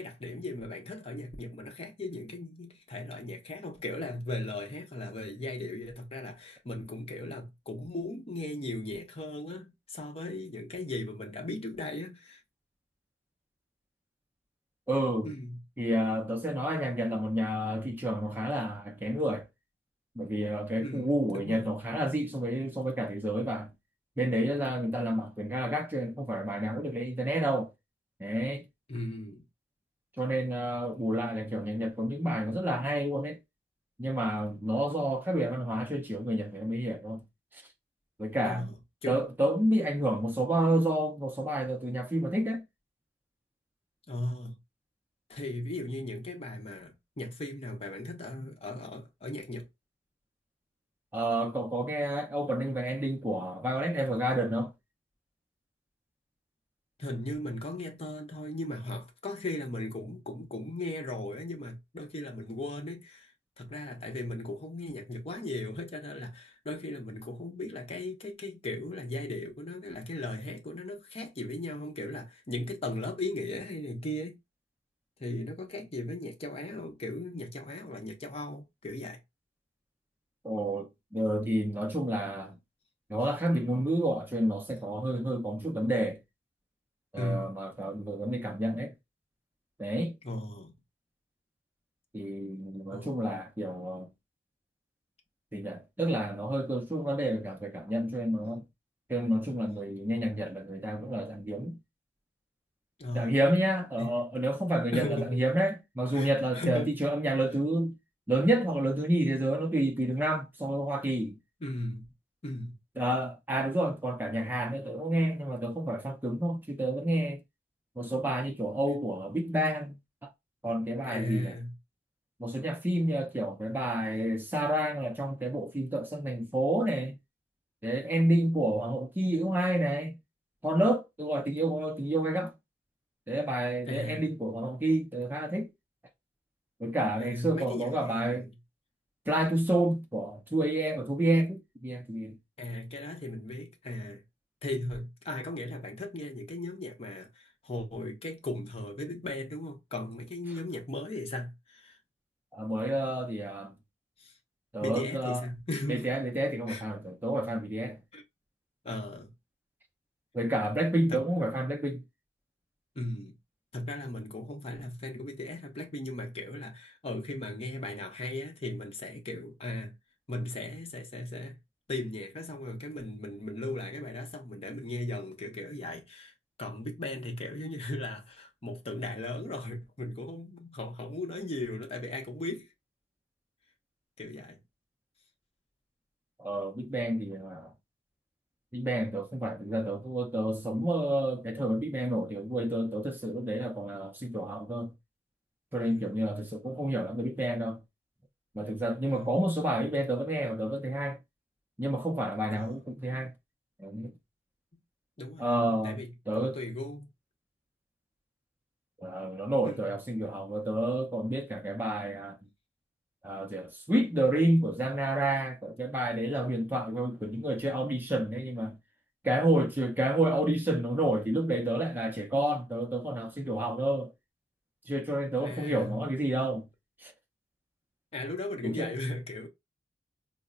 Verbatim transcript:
đặc điểm gì mà bạn thích ở nhạc Nhật mà nó khác với những cái thể loại nhạc khác không? Kiểu là về lời hát hoặc là về giai điệu vậy. Thật ra là mình cũng kiểu là cũng muốn nghe nhiều nhạc hơn á so với những cái gì mà mình đã biết trước đây á. Ừ, Ừ. thì à, tớ sẽ nói là nhạc Nhật là một nhà thị trường nó khá là kén người, bởi vì à, cái Ừ. gu của người Đúng rồi. Nhật nó khá là dị so với so với cả thế giới, và bên đấy ra người ta làm bản quyền khá là gắt, cho nên không phải là bài nào cũng được lên internet đâu. Đấy, Ừ. cho nên à, bù lại là kiểu nhạc Nhật có những bài nó rất là hay luôn đấy, nhưng mà nó do khác biệt văn hóa cho nên chỉ có người Nhật người ta mới hiểu thôi. Với Ờ. cả tớ Kiểu. tớ cũng bị ảnh hưởng một số bài do một số bài từ nhạc phim mà thích đấy. Ờ. Thì ví dụ như những cái bài mà nhạc phim nào bài bạn thích ở ở ở ở nhạc Nhật? Ờ, cậu có nghe opening và ending của Violet Evergarden không? Hình như mình có nghe tên thôi, nhưng mà hoặc có khi là mình cũng cũng cũng nghe rồi á, nhưng mà đôi khi là mình quên ấy. Thật ra là tại vì mình cũng không nghe nhạc Nhật quá nhiều hết, cho nên là đôi khi là mình cũng không biết là cái cái cái kiểu là giai điệu của nó, cái là cái lời hát của nó nó khác gì với nhau không, kiểu là những cái tầng lớp ý nghĩa hay này kia ấy, thì nó có khác gì với nhạc châu Á không, kiểu nhạc châu Á hoặc là nhạc châu Âu kiểu vậy. Ồ, ờ, thì nói chung là nó là khác biệt ngôn ngữ rồi, cho nên nó sẽ có hơi hơi có một chút vấn đề, Ừ. ờ, mà có về vấn đề cảm nhận đấy. Đấy, Ờ. thì Ờ. nói chung là kiểu ờ, gì nhỉ? Tức là nó hơi có chút vấn đề về cảm về cảm nhận, cho nên nó cho nên nói chung là người nghe nhạc Nhật là người ta cũng là dạng hiếm, Ờ. dạng hiếm nhá. Ờ, ờ, nếu không phải người Nhật là dạng hiếm đấy. Mặc dù Nhật là thị thị trường âm nhạc lớn thứ lớn nhất hoặc là lớn thứ nhì thế giới, nó tùy tùy từng năm so với Hoa Kỳ. Ừ. Ừ. Ờ, à đúng rồi, còn cả nhạc Hàn nữa tớ cũng nghe, nhưng mà tớ không phải fan cứng thôi, chứ tớ vẫn nghe một số bài như kiểu Âu của Big Bang. À, còn cái bài gì này, À. một số nhạc phim như là kiểu cái bài Sarang là trong cái bộ phim Tượng Sân Thành Phố này, cái ending của Hoàng hậu Ki cũng hay này, Con lớp tôi gọi tình yêu tình yêu gay gắt, đấy là bài đấy là À. ending của Hoàng hậu Ki tớ khá là thích. Với cả À. ngày xưa Mấy còn cái có nhạc cả bài Fly to Seoul của hai a em và hai pê em hai pê em hai pê em. À, cái đó thì mình biết. À, thì hồi- à, có nghĩa là bạn thích nghe những cái nhóm nhạc mà hồi cái cùng thời với Big Bang đúng không? Còn mấy cái nhóm nhạc mới thì sao? À, mới ờ, thì ờ, tớ bê tê ét thì sao? uh, bê tê ét bê tê ét thì không phải fan của tớ, tớ không phải fan bê tê ét. Ờ, Với cả Blackpink tớ thật, cũng không phải fan Blackpink. ừ. Thật ra là mình cũng không phải là fan của bê tê ét hay Blackpink, nhưng mà kiểu là ừ, khi mà nghe bài nào hay á thì mình sẽ kiểu à mình sẽ sẽ sẽ sẽ tìm nhạc đó, xong rồi cái mình mình mình lưu lại cái bài đó, xong mình để mình nghe dần kiểu kiểu vậy. Còn Big Bang thì kiểu giống như là một tượng đài lớn rồi, mình cũng không không, không muốn nói nhiều nữa tại vì ai cũng biết kiểu vậy. Ờ, Big Bang thì uh, Big Bang tớ không phải, thực ra tớ tớ, tớ sống ờ, cái thời mà Big Bang nổi tiếng với tớ tớ thật sự lúc đấy là còn là học sinh tiểu học thôi, cho nên kiểu như là thực sự cũng không hiểu lắm về Big Bang đâu. Mà thực ra nhưng mà có một số bài Big Bang tớ vẫn nghe và tớ vẫn thấy hay, nhưng mà không phải là bài Ờ, nào cũng, cũng thấy hay. Đấy. đúng rồi, tại Ờ, vì tớ tùy gu. ờ, nó nổi thời học sinh tiểu học, và tớ còn biết cả cái bài à, à, gì ạ? Sweet Dream của Zanara. Cái bài đấy là huyền thoại của, của những người chơi audition đấy, nhưng mà cái hồi cái hồi audition nó nổi thì lúc đấy tớ lại là trẻ con, tớ tớ còn là học sinh tiểu học thôi, cho cho nên tớ không hiểu nó là À, cái gì đâu. à lúc đó mình cũng Đúng vậy chưa? mà, kiểu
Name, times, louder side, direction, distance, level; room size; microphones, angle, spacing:
voice 1, 0.0-12.4 15.2-15.6 20.8-21.7 28.9-29.4 38.4-38.8 39.0-39.2 44.1-44.6 45.3-49.7 57.0-74.4 75.2-79.2 87.2-87.6 90.2-90.7 92.9-93.2 103.0-103.3 104.0-104.1 104.9-105.4 106.1-107.0 111.6-112.0 112.4-112.8 118.9-119.0 121.1-121.8 133.9-134.3 137.2-138.5 142.6-144.2 144.6-152.0 154.2-154.3 154.8-156.1 156.7-156.8 158.1-158.2 158.8-159.3 161.1-161.2 163.0-163.4 163.7-169.9 170.3-171.6 171.9-176.3 176.6-182.7 184.2-184.6 195.8-196.1 199.1-199.3 202.5-202.8 205.2-207.1 209.6-209.9 225.4-226.1 228.1-229.5, left 2 dB, 35° left, 0.7 m, -37 dB
voice 2, 14.9-15.3 15.8-19.5 20.2-23.7 24.2-27.7 28.2-28.6 30.2-33.4 34.0-37.2 37.5-37.6 38.2-38.7 39.1-42.6 51.1-54.7 80.4-82.6 83.1-86.2 87.1-88.9 89.8-90.2 92.1-94.1 95.5-98.6 99.1-101.8 103.1-108.0 108.3-111.4 113.0-117.4 118.0-119.9 120.2-120.3 120.6-121.6 122.4-127.2 127.8-130.2 130.6-132.5 133.3-135.7 136.8-138.5 139.3-142.4 152.5-153.7 154.7-155.4 155.9-158.0 160.3-162.0 186.4-187.7 188.7-194.9 195.7-197.8 198.5-201.2 201.8-203.3 203.8-204.1 205.4-206.6 209.0-212.5 213.2-218.8 219.2-224.1 224.9-226.7 227.0-227.1 228.6-228.9, right 1 dB, 10° right, 0.5 m, -30 dB
5.2 x 2.0 x 2.3 m
head